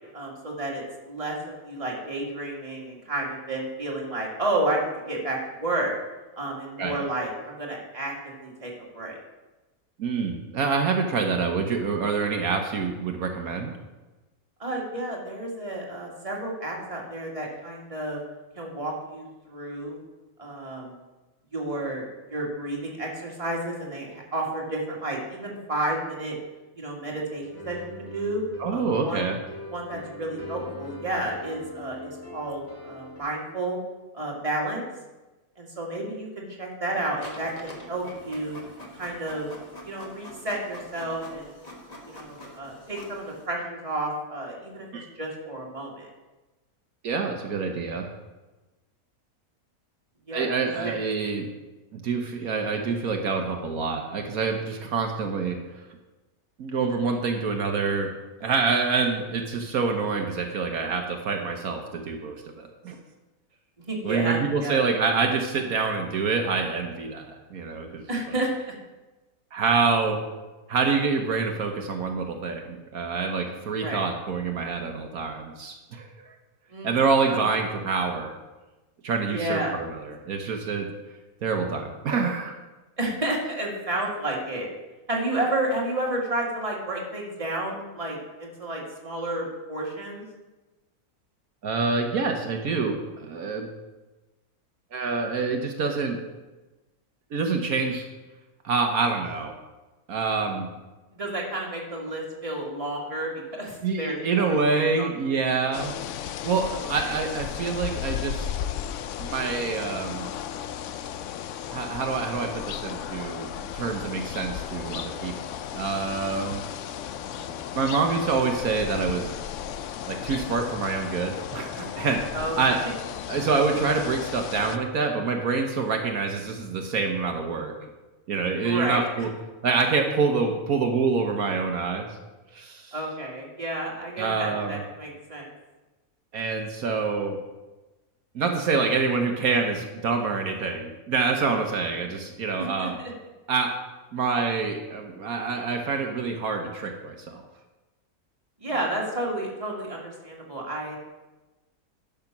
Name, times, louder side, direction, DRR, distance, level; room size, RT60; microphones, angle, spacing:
voice 1, 0.1-5.9 6.4-9.2 14.6-18.2 18.6-20.0 20.4-21.0 21.5-22.1 22.3-26.4 26.7-28.4 28.7-29.3 29.7-33.8 34.1-34.8 35.6-38.6 38.9-39.5 39.8-41.5 42.1-46.1 50.3-50.9 63.9-64.8 68.1-68.7 70.0-70.1 73.8-74.0 76.7-77.0 77.3-77.6 79.3-79.8 83.0-84.7 85.1-90.2 101.1-105.1 105.4-105.6 106.7-107.2 117.3-117.4 122.3-122.8 128.6-129.3 132.9-135.5 141.6-141.8 142.6-143.1 148.6-151.0, right 1 dB, 25° right, -2 dB, 2.1 m, -31 dB
voice 2, 10.0-13.7 28.6-29.4 44.9-45.1 47.0-48.1 50.3-51.5 51.9-55.6 56.6-58.1 58.4-63.0 64.0-68.1 69.5-70.2 70.7-76.1 76.8-78.3 79.0-80.9 81.4-82.5 91.6-93.7 94.9-96.2 97.3-98.0 98.6-99.5 100.1-100.7 103.8-105.9 106.4-108.5 109.2-110.3 111.7-115.3 115.7-116.6 117.7-119.3 120.1-122.2 122.6-122.8 123.3-127.7 128.3-129.3 129.6-132.1 132.5-132.9 134.2-134.8 136.3-137.4 138.3-142.9 143.5-143.7 144.1-147.4, right 4 dB, 75° right, 3 dB, 1.4 m, -26 dB
sound 1, 27.4-33.2, left 2 dB, 45° left, 2.2 m, -41 dB
Printer, 37.2-43.5, left 1 dB, 30° left, 1.6 m, -44 dB
sound 2, 105.7-124.8, left 9 dB, 65° left, 0.8 m, -35 dB
10.5 x 6.5 x 6.0 m, 1.1 s
omnidirectional pair, 1.5 m